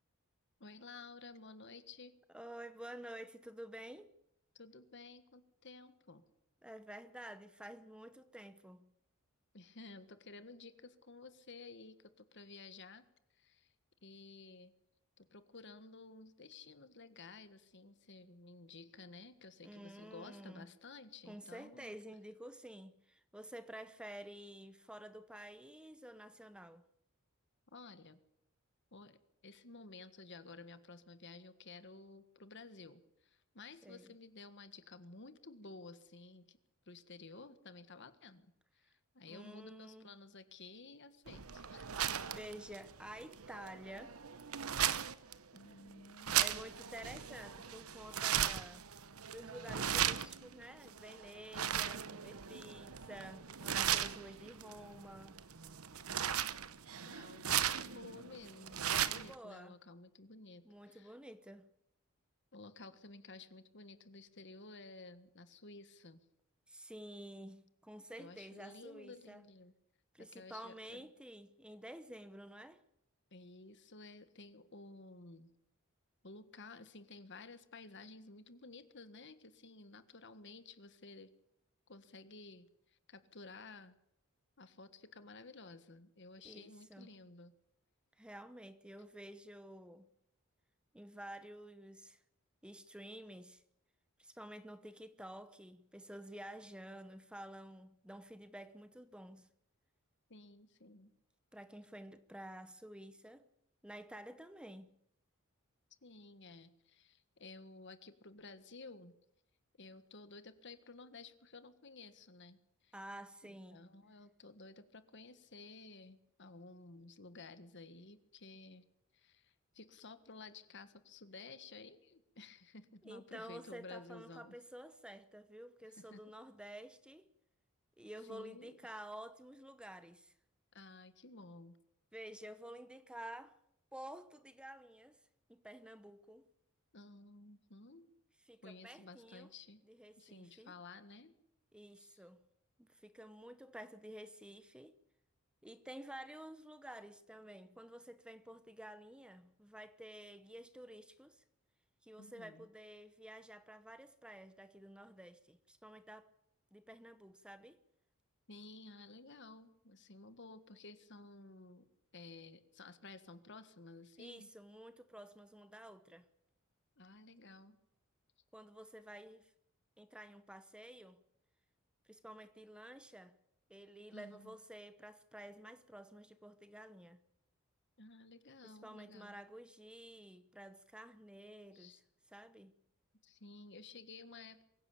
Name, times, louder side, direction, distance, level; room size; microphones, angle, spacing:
voice 1, 0.6-2.1 4.5-6.2 9.5-13.0 13.3-13.7 14.0-14.7 15.2-21.9 27.7-28.2 28.9-36.6 36.9-38.5 38.7-42.0 45.5-46.5 57.0-61.2 62.5-66.2 68.2-69.7 70.2-71.1 73.3-75.5 76.2-81.3 81.9-82.7 83.1-83.9 84.6-87.5 100.3-101.1 106.0-109.1 109.8-112.9 113.4-118.9 119.1-124.5 126.0-126.2 128.3-128.8 130.7-131.8 136.9-138.1 138.6-139.8 140.2-141.3 142.0-142.2 152.2-152.7 158.5-161.9 162.1-164.5 167.0-167.8 174.1-174.6 178.0-179.4 181.7-182.0 183.2-184.6, left 3 dB, 55° left, 1.6 m, -54 dB
voice 2, 2.3-4.1 6.6-8.9 19.6-20.7 21.3-26.8 33.8-34.1 39.3-40.1 42.3-44.2 46.3-48.9 49.3-55.4 58.9-59.8 60.6-61.7 66.7-69.4 70.1-72.8 86.4-87.1 88.2-90.1 90.9-92.2 92.6-93.6 94.2-99.5 101.5-103.5 103.8-105.0 112.9-113.9 123.0-127.3 128.0-130.3 132.1-133.6 133.9-135.2 135.5-136.5 138.4-139.5 139.9-140.7 141.7-142.4 142.8-144.9 145.6-151.4 152.0-156.3 156.7-157.8 164.2-166.2 168.5-169.5 170.0-171.2 172.0-173.4 173.7-177.2 178.6-182.0 182.3-182.7, right 1 dB, 5° right, 0.9 m, -51 dB
sound 1, 41.3-59.3, right 10 dB, 80° right, 1.0 m, -38 dB
23.5 x 16.0 x 8.6 m
head